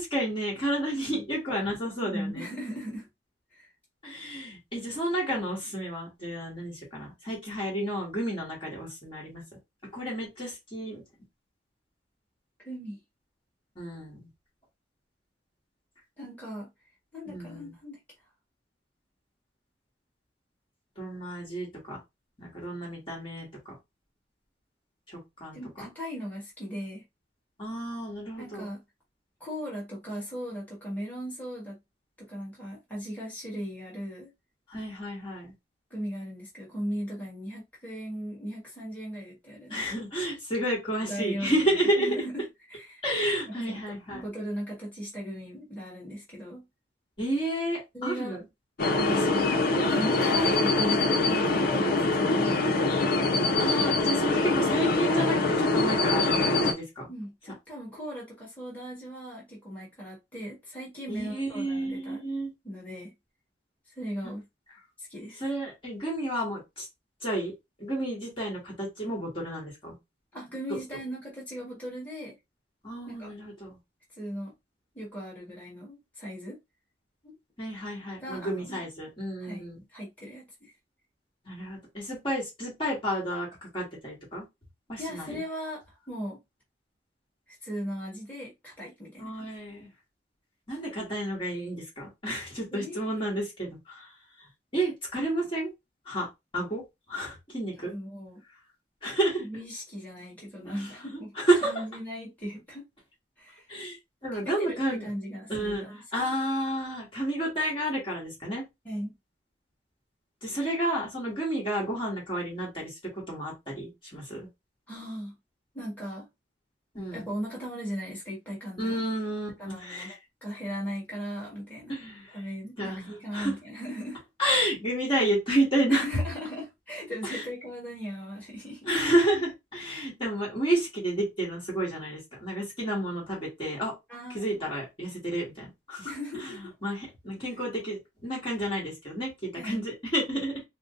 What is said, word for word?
確かにね、体によくはなさそうだよね。え、じゃあその中のおすすめはって何でしょうかな。最近流行りのグミの中でおすすめあります？あ、これめっちゃ好きみたいグミ。な。うん。なんか、なんだかな、なんうん。だっけどんな味とか、なんかどんな見た目とか、食な。で感ともか。硬いのが好きで、ああ、なるほなんど。か、コーラとかソーダとかメロンソーダとかなんか味が種類あるはいはいはい。グミがあるんですけど、コンビニとかににひゃくえん、にひゃくさんじゅうえんぐらいで売ってあるんですよ。すごい詳しい。材用の。なんはいかはいはい。ボトルの形したグミがあるんですけど、えー、そあれがる。私、飲みたいって感じだったら買います。ああ、じゃあそれ結構最近じゃなくて結構前からあるって感じですか？うん。さ、多分コーラとかソーダ味は結構前からあって、最近メロンソーダが出たえー、ので、それがな好きでそす。れ、え、グミはもうちっちゃい、グミ自体の形もボトルなんですか？あ、グミど、自体ど、の形がボトルで、ああ、ななんかるほど。普通のよくあるぐらいのサイズはいはいはい。まあ、が、グあミの、サイズ。うんうはい、んうん。入ってるやつです。なるほど。え、酸っぱい、酸っぱいパウダーがかかってたりとかはいしや、なそれい？はもう普通の味で硬いみたいな感じ。はい。なんで硬いのがいいんですか？ちょっと質問えなんですけど。え、疲れません？は、顎筋多肉分もう無意識じゃないけど、なんだろう、感じないっていうか、多分ガム食べてるって噛んで、感じがすうるん、んですよ。あー、噛み応えがあるからですかね。はい。で、それが、そのグミがご飯の代わりになったりすることもあったりします？ああ、なんか、うやっぱん。お腹たまるじゃないですか、いっぱい噛んうだら。ーん。だからもうお腹減らないから、みたいな。食べなくていいかな、みたいな。グミダイエットみたいな。でも絶対体には悪い。でもま無意識でできてるのすごいじゃないですか。なんか好きなもの食べて、あ、気づあいたら痩せてるみたいな。まあ、へ健康的な感じじゃないですけどね、聞いたあ、は感い。じ。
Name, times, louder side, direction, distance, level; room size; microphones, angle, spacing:
voice 1, 0.0-2.5 4.0-9.4 9.9-11.0 13.7-14.2 17.3-17.7 21.0-22.0 22.4-23.8 25.1-25.9 27.6-28.7 34.7-35.5 39.7-42.1 43.0-44.3 47.2-48.4 48.9-49.2 53.6-57.1 61.1-62.5 65.4-66.9 67.2-67.5 67.8-69.9 70.7-70.8 72.8-73.8 77.6-79.8 81.4-83.5 83.7-84.4 84.9-85.4 89.2-89.9 90.7-94.1 94.4-94.5 94.7-95.7 96.0-96.3 96.5-96.8 97.1-97.9 99.0-99.4 100.8-101.7 103.7-104.0 104.2-105.1 105.5-105.8 106.1-108.6 110.4-114.5 116.9-117.3 118.8-120.2 121.9-122.4 122.8-123.5 124.4-126.1 127.2-127.4 128.8-133.9 134.3-140.6, right 1 dB, 30° left, 1.7 m, -31 dB
voice 2, 2.1-3.1 3.5-3.7 12.6-13.0 16.2-16.7 17.1-18.0 25.5-27.0 28.4-28.8 29.4-31.8 32.2-34.3 35.9-39.8 41.0-43.0 43.4-46.6 47.9-48.4 49.0-49.6 49.9-52.9 57.1-62.2 62.6-63.1 63.9-64.4 65.0-65.4 70.3-72.3 73.1-73.3 74.2-74.5 74.9-76.6 77.2-77.3 78.2-78.8 79.4-79.6 79.9-80.7 85.0-86.4 87.5-89.3 92.7-93.5 97.8-98.4 99.4-101.3 101.6-102.8 103.4-103.7 104.3-106.3 108.8-109.1 114.9-115.3 115.7-116.3 117.1-119.0 119.6-121.9 122.3-124.2 125.9-128.9 134.1-134.6 136.0-136.7 139.6-139.8, equal, 10° left, 1.6 m, -38 dB
sound 1, 48.8-56.7, left 2 dB, 60° left, 0.6 m, -24 dB
4.8 x 2.1 x 2.5 m
head